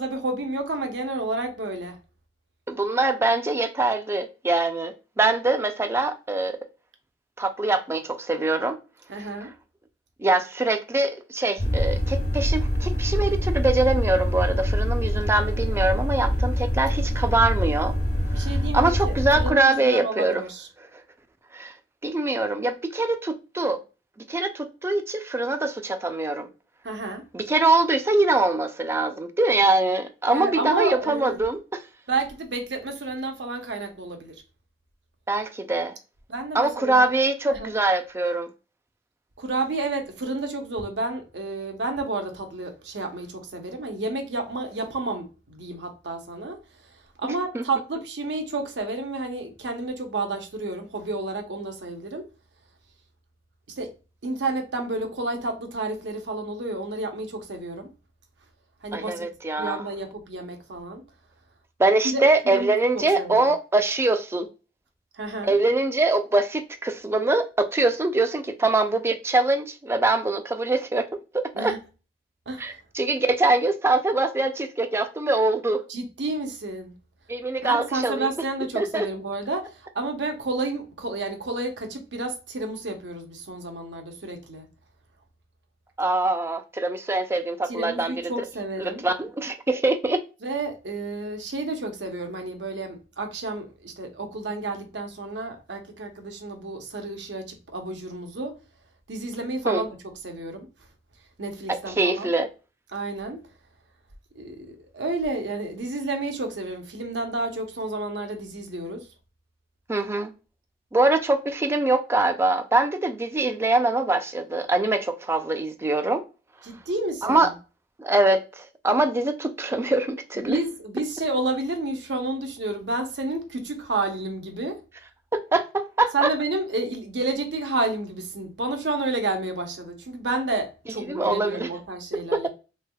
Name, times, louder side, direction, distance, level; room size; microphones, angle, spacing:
voice 1, 0.0-2.0 9.1-9.5 18.3-20.7 26.8-27.2 30.3-31.4 32.1-34.4 36.3-37.1 37.5-37.7 39.4-46.6 47.2-52.3 53.8-53.9 54.2-57.9 58.8-59.3 59.6-61.0 62.0-63.4 65.2-65.5 71.5-71.8 72.5-72.8 75.9-76.9 77.6-84.6 87.7-89.0 90.4-98.6 99.1-100.0 100.2-100.7 101.4-102.3 102.9-103.4 104.4-109.0 116.6-117.5 120.5-124.8 126.1-132.5, right 2 dB, 75° right, 0.8 m, -30 dB
voice 2, 2.7-6.6 7.4-8.8 10.2-17.9 18.4-20.4 21.5-21.7 22.0-23.8 24.3-26.5 27.3-31.8 35.3-35.9 36.5-38.5 47.2-47.6 58.9-59.8 61.8-64.5 65.4-71.1 71.3-71.7 72.6-75.8 77.3-78.3 78.7-79.1 86.0-88.1 88.8-90.2 99.7-99.8 101.7-102.5 109.9-110.3 110.9-116.2 117.2-117.5 118.0-120.6 125.3-126.3 131.1-131.7 132.1-132.5, right 2 dB, 15° right, 0.4 m, -23 dB
sound 1, 11.6-19.5, equal, 55° left, 1.2 m, -25 dB
3.4 x 3.3 x 2.2 m
head